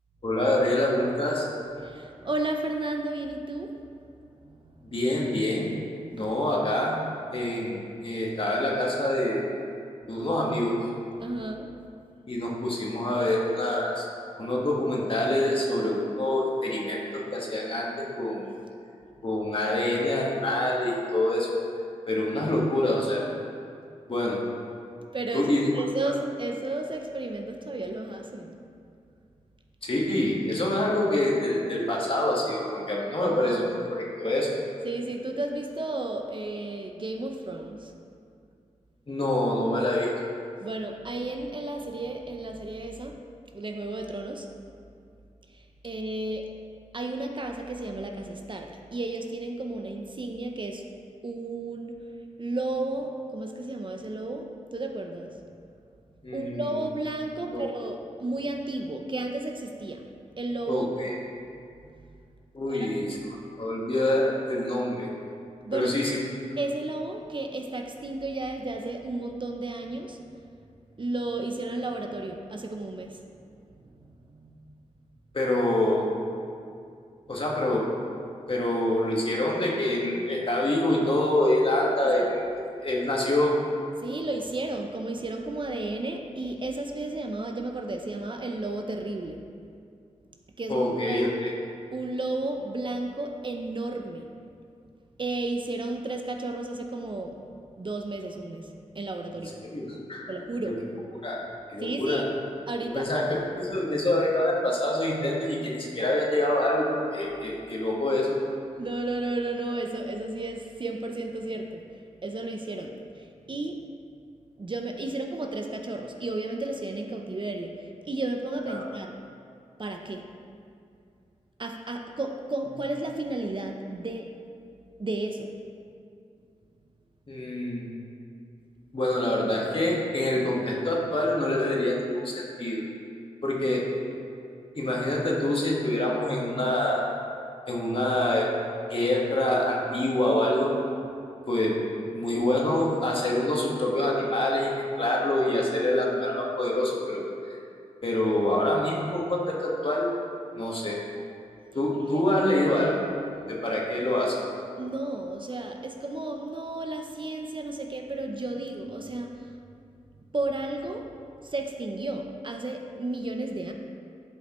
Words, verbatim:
Hola Gabriela, ¿cómo estás? Hola Fernando, ¿bien y tú? Bien, bien. No, acá eh, eh, estaba en la casa de, de unos amigos Ajá. y nos pusimos a ver unas, unos documentales sobre unos experimentos que hacían antes con, con A D N de animales y todo eso. Pero unas locuras, o sea, bueno, Pero tú, es- y, esos, esos experimentos todavía los hacen. sí, eso no es algo que del, del pasado, así, como que a mí no me parece muy No. correcto eso. Sí, sí, tú te has visto eh, Game of Thrones. No, no me la he visto. Bueno, ahí en, en la serie, en la serie esa, de Juego de Tronos, eh, hay una casa que se llama la Casa Stark y ellos tienen como una insignia que es un lobo. ¿Cómo es que se llamaba ese lobo? ¿Tú te acuerdas? Un lobo Mm, blanco, no, pero muy antiguo, que antes existía. El lobo. ok. Uy, se me acaba de olvidar el nombre. Pero Bueno, sí, sí. ese lobo que está extinto ya desde hace un montón de años, lo hicieron en laboratorio hace como un mes. Pero, o sea, pero, pero lo hicieron de que él está vivo y todo, él anda, él, él nació. Sí, lo hicieron, como hicieron como A D N y esa especie se llamaba, ya me acordé, se llamaba el lobo terrible, que es un Ok, ok. lobo, un lobo blanco enorme. E hicieron tres cachorros hace como dos meses, un mes, en En laboratorio, serio. te lo juro. Pero qué locura, qué Sí, locura. sí, Yo ahorita, pensaba que eso, eso había pasado esos intentos y que ni siquiera había llegado a algo. Qué, qué, qué loco eso. no, no, no, no, no, eso, eso sí es cien por ciento cierto. Eso lo hicieron. Y yo me hicieron como tres cachorros y obviamente los tienen en cautiverio. Y yo me pongo a Ah, pensar, ¿para qué? ¿A- a- co- co- ¿Cuál es la finalidad de, de eso? mm, bueno, la verdad es que en el contexto actual no le tendría ningún sentido. Porque imagínate tú si estuviéramos en una, en una guerra antigua o algo, pues muy bueno hacer uno sus propios animales y mezclarlos y hacer el animal más poderoso, pero, pero ahora mismo en un contexto actual, no sé. ¿Tú, tú has leído algo de para qué lo hacen? No, o sea, es como, no, la ciencia, no sé qué, pero yo digo, o sea, por algo se extinguió hace millones de años.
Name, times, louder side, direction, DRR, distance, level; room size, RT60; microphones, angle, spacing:
voice 1, 0.2-1.5 4.9-5.8 6.1-7.0 7.3-9.4 10.1-10.8 12.3-14.1 14.4-18.5 19.2-21.5 22.1-23.2 24.1-24.4 25.3-25.7 29.8-34.5 39.1-40.1 56.2-56.6 57.4-57.7 60.7-61.1 62.5-65.1 65.7-66.2 75.3-76.1 77.3-77.9 78.5-83.5 90.7-91.5 99.6-100.3 100.6-100.7 101.2-101.4 101.7-102.2 102.9-108.4 118.7-118.8 127.3-127.9 128.9-132.8 133.4-133.8 134.7-137.0 137.7-138.5 138.9-140.7 141.5-141.8 142.1-144.7 145.0-147.2 148.0-150.1 150.5-151.0 151.7-153.0 153.5-154.4, left 1 dB, 45° left, -3 dB, 1.5 m, -26 dB
voice 2, 1.8-3.7 4.4-4.8 11.2-11.7 25.1-28.6 33.2-33.7 34.8-37.9 40.6-43.2 43.5-44.5 45.5-46.5 46.9-50.8 51.2-52.0 52.4-55.4 56.3-60.1 60.4-61.1 61.5-62.1 62.7-63.0 65.6-65.9 66.6-70.2 71.0-73.2 73.8-74.6 82.2-82.3 84.0-89.4 90.6-91.4 91.9-94.3 95.2-97.4 97.8-99.6 100.3-100.8 101.8-102.2 102.7-103.2 108.8-111.8 112.2-113.8 114.6-119.2 119.8-120.3 121.6-124.3 125.0-125.5 154.8-159.6 160.3-161.2 161.4-163.7, right 2 dB, 40° right, 4 dB, 0.6 m, -33 dB
10.5 x 5.1 x 3.1 m, 2.4 s
cardioid pair, 55°, 12 cm